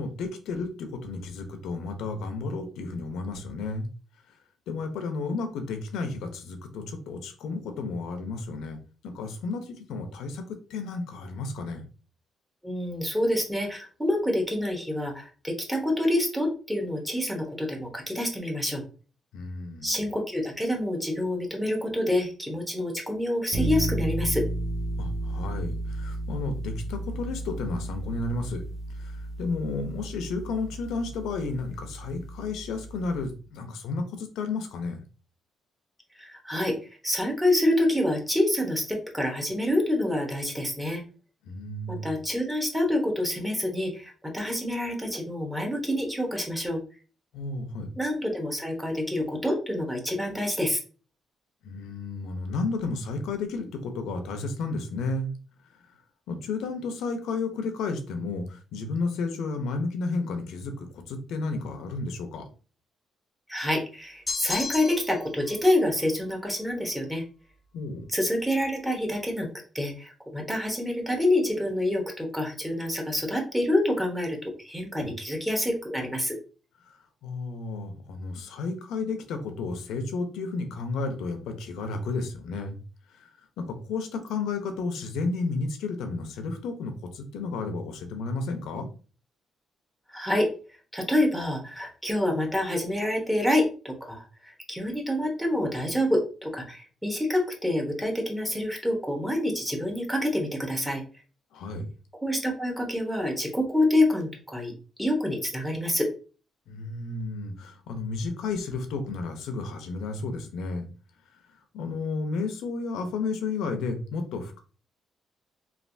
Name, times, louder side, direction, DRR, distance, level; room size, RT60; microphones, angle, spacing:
voice 1, 0.0-3.9 4.7-8.8 9.0-11.8 19.3-20.0 25.0-28.6 29.0-35.0 41.4-42.1 47.3-47.9 51.6-55.3 56.3-62.4 67.7-68.0 75.0-75.1 76.9-77.0 77.2-82.8 83.2-83.3 83.6-88.9 101.5-101.9 106.7-110.9 111.7-114.6, left 3 dB, 85° left, 6 dB, 0.7 m, -32 dB
voice 2, 12.6-18.8 19.8-24.4 36.2-41.0 41.9-46.8 48.0-50.8 63.5-67.2 68.1-69.5 69.7-76.4 90.1-101.0 102.2-104.7 105.0-106.1, left 1 dB, 5° right, 1 dB, 1.0 m, -27 dB
sound 1, 23.5-33.3, right 1 dB, 50° right, 0.7 m, -33 dB
sound 2, 64.3-65.3, left 4 dB, 30° left, 0.6 m, -32 dB
3.3 x 2.5 x 2.6 m, 0.37 s
cardioid pair, 90°, 0 cm